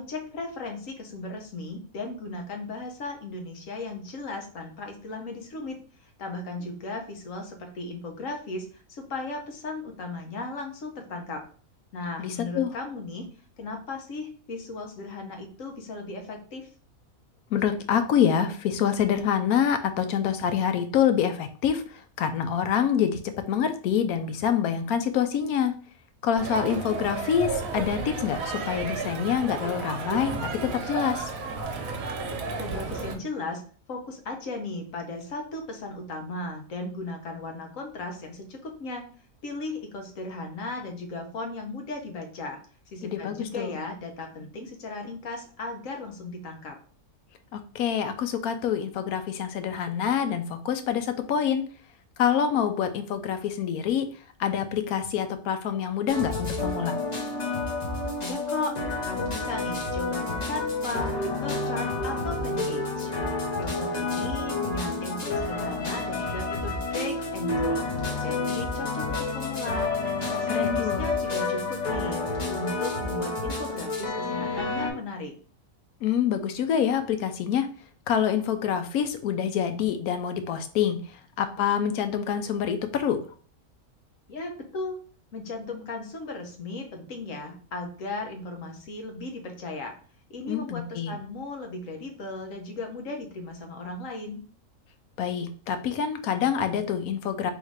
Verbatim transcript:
Cek referensi ke sumber resmi dan gunakan bahasa Indonesia yang jelas tanpa istilah medis rumit. Tambahkan juga visual seperti infografis supaya pesan utamanya langsung tertangkap. Nah, Bisa menurut tuh. kamu nih, kenapa sih visual sederhana itu bisa lebih efektif? Menurut aku ya, visual sederhana atau contoh sehari-hari itu lebih efektif karena orang jadi cepat mengerti dan bisa membayangkan situasinya. Kalau soal infografis, ada tips nggak supaya desainnya nggak terlalu ramai tapi tetap jelas? Infografis yang jelas, fokus aja nih pada satu pesan utama dan gunakan warna kontras yang secukupnya. Pilih ikon sederhana dan juga font yang mudah dibaca. Ide Sisipkan bagus juga tuh. ya data penting secara ringkas agar langsung ditangkap. Oke, aku suka tuh infografis yang sederhana dan fokus pada satu poin. Kalau mau buat infografis sendiri, ada aplikasi atau platform yang mudah nggak untuk pemula? Ya kok, kamu bisa nih coba Canva, Flipchart, atau Pancake. Platform ini punya template sederhana dan juga fitur drag and drop. Jadi cocok untuk pemula. Keren tuh. Size-nya juga cukup nih untuk membuat infografis kesehatan yang menarik. Hmm, bagus juga ya aplikasinya. Kalau infografis udah jadi dan mau diposting, apa mencantumkan sumber itu perlu? Ya, betul. Mencantumkan sumber resmi penting ya, agar informasi lebih dipercaya. Ini Hmm, membuat penting. pesanmu lebih kredibel dan juga mudah diterima sama orang lain. Baik, tapi kan kadang ada tuh infografis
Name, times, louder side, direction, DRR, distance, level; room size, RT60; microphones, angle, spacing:
voice 1, 0.0-5.8 6.0-11.4 11.9-13.3 13.6-16.7 32.1-33.6 33.9-39.1 39.4-42.6 42.9-46.8 58.2-58.8 59.0-63.1 63.6-67.9 68.2-69.9 70.3-72.2 72.5-75.3 84.3-85.0 85.3-89.9 90.3-94.4, left 2 dB, 65° left, 4 dB, 1.3 m, -36 dB
voice 2, 12.2-12.7 17.5-25.7 26.2-31.3 43.0-43.8 47.5-51.7 52.2-54.1 54.4-57.0 70.5-71.1 76.0-77.7 78.1-83.2 90.5-91.2 95.2-97.5, left 8 dB, 90° left, 9 dB, 1.1 m, -26 dB
Crowd, 26.4-33.1, right 4 dB, 75° right, 1.2 m, -33 dB
Mystery Solved (loop), 56.1-74.9, left 3 dB, 35° left, 1.0 m, -29 dB
3.6 x 2.7 x 4.7 m, 0.41 s
omnidirectional pair, 1.5 m